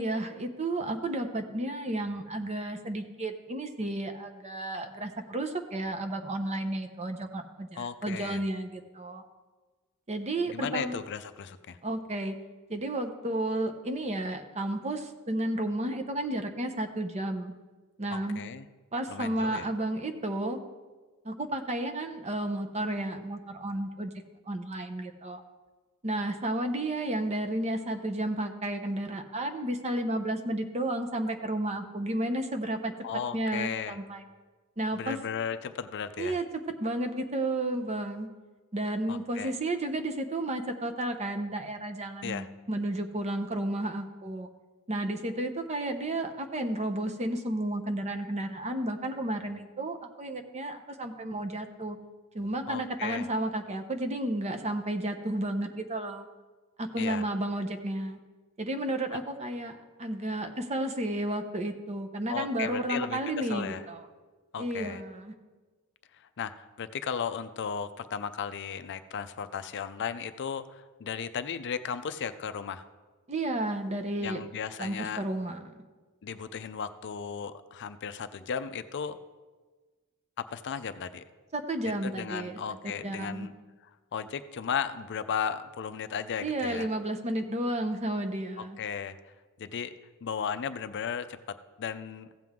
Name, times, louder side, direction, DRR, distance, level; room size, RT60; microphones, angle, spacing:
voice 1, 0.0-9.2 10.1-11.0 11.8-12.3 12.7-17.5 18.0-18.4 18.9-20.6 21.2-24.1 24.5-25.4 26.0-32.9 33.3-34.2 34.8-35.2 36.2-36.4 36.8-38.3 38.7-44.5 44.9-52.0 52.3-56.3 56.8-58.2 58.6-64.1 64.6-65.3 73.3-74.4 74.8-75.8 81.5-82.8 83.0-83.5 86.4-88.8, right 1 dB, 30° right, 7 dB, 0.7 m, -32 dB
voice 2, 7.8-8.4 10.5-11.8 18.1-18.7 19.1-19.7 33.0-34.0 34.9-36.4 39.1-39.5 42.2-42.5 52.7-53.3 57.0-57.2 59.1-59.2 62.3-63.8 64.5-65.0 66.4-72.9 74.2-75.2 76.2-79.2 80.5-81.2 82.0-83.5 84.1-86.9 88.6-89.2 89.6-89.9 90.2-92.3, left 7 dB, 55° left, 11 dB, 0.4 m, -35 dB
15.5 x 7.6 x 3.6 m, 1.3 s
head